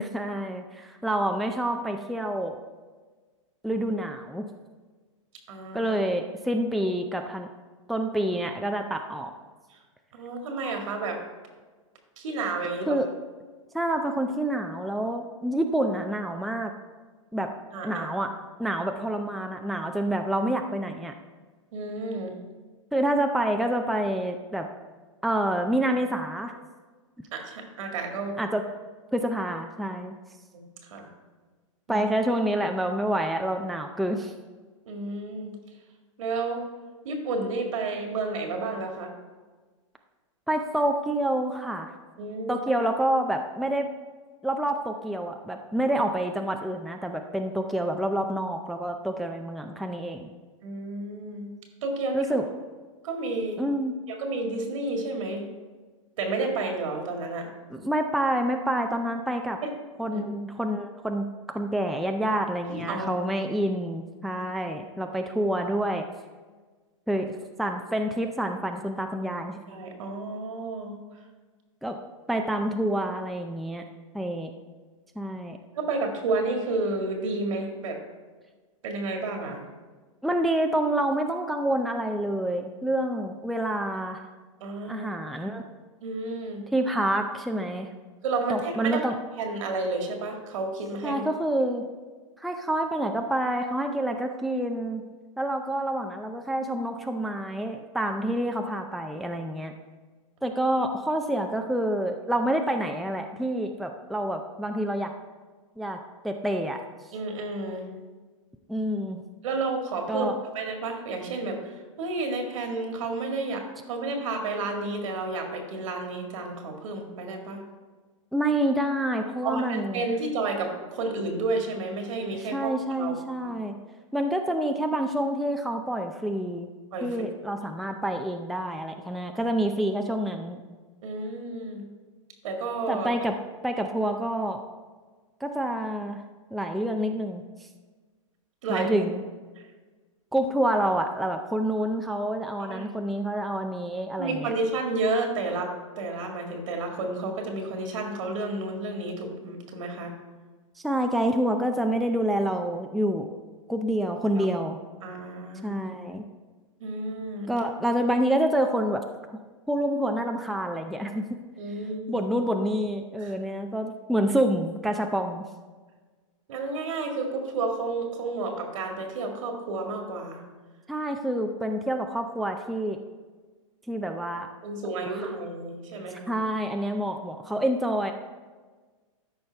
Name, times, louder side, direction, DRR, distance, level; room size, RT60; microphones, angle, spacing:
voice 1, 0.0-2.6 3.6-4.5 5.7-7.5 7.9-9.3 12.9-13.1 13.7-16.7 17.3-17.5 17.8-18.3 18.6-21.1 22.9-24.7 25.2-26.5 28.4-28.6 29.1-30.1 31.9-34.3 40.5-42.0 42.5-43.9 44.4-50.3 52.1-52.4 53.6-53.9 57.7-59.6 60.0-61.2 61.5-66.0 67.1-69.6 71.8-72.0 72.3-73.8 74.1-74.5 75.2-75.6 80.2-84.3 84.9-85.6 86.7-87.9 88.5-89.2 91.0-91.8 92.4-95.0 95.4-99.7 100.4-105.1 105.8-106.0 106.2-106.8 108.7-109.2 110.1-110.3 118.3-120.1 122.5-123.7 124.1-126.7 127.0-130.6 132.9-133.4 133.6-134.6 135.4-136.2 136.5-137.4 138.7-139.2 140.3-144.5 150.8-153.3 153.7-154.8 155.6-156.2 157.5-159.0 159.3-159.4 159.7-161.4 162.1-165.5 170.9-173.0 173.9-174.5 175.2-175.3 176.3-178.1, right 1 dB, ahead, 4 dB, 0.4 m, -27 dB
voice 2, 5.5-5.9 9.7-9.8 10.1-11.2 12.2-13.0 17.7-18.1 21.7-22.3 27.3-28.3 30.5-31.1 31.9-32.1 34.9-35.5 36.2-36.6 37.0-39.1 42.2-42.6 50.6-51.5 51.8-52.4 53.0-53.6 54.1-55.4 56.2-57.5 60.1-60.2 62.7-63.3 69.7-71.0 75.7-78.0 78.8-79.7 84.6-85.1 86.0-86.6 88.2-89.0 89.4-91.2 107.1-107.9 109.4-110.3 110.5-117.6 119.4-123.1 123.4-123.7 126.9-127.1 131.0-131.8 132.4-133.1 138.6-138.9 142.6-142.9 144.2-145.7 146.0-150.1 154.4-154.7 155.0-155.8 156.8-157.5 161.6-162.2 163.2-163.3 166.5-170.4 174.6-176.4, right 3 dB, 70° right, 2 dB, 2.0 m, -31 dB
13.0 x 5.2 x 3.4 m, 1.4 s
hypercardioid pair, 130°, 17 cm